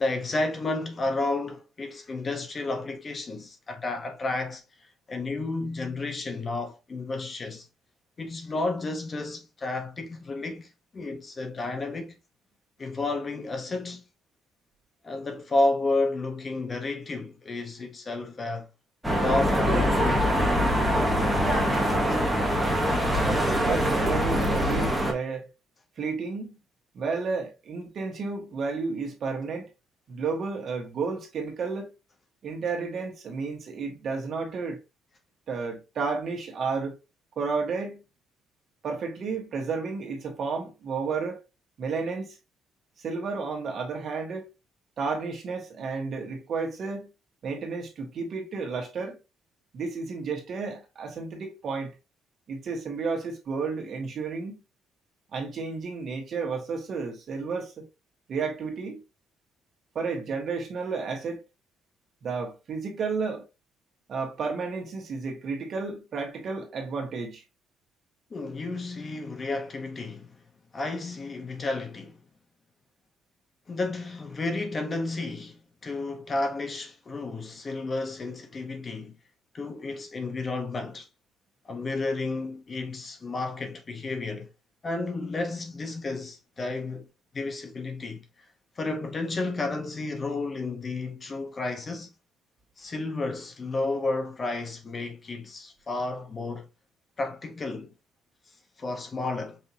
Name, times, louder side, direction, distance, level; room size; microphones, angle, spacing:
voice 1, 0.0-7.7 8.2-12.2 12.8-14.1 15.0-18.7 19.2-20.5 68.3-70.4 70.7-72.2 73.7-79.2 79.5-81.1 81.6-84.5 84.8-87.1 87.3-88.3 88.8-92.1 92.8-96.7 97.2-97.9 98.8-99.6, left 2 dB, 25° left, 0.7 m, -31 dB
sound 1, 19.0-25.1, equal, 5° right, 1.2 m, -24 dB
voice 2, 23.6-25.5 26.0-26.6 26.9-29.7 30.1-31.9 32.4-34.8 35.5-36.9 37.3-38.0 38.8-41.4 41.8-42.4 43.0-44.5 45.0-47.1 47.4-49.2 49.7-51.9 52.5-54.5 55.3-57.9 58.3-59.0 59.9-61.4 62.2-63.4 64.1-67.4, right 4 dB, 45° right, 1.4 m, -32 dB
5.5 x 2.7 x 2.8 m
cardioid pair, 140°, 0 cm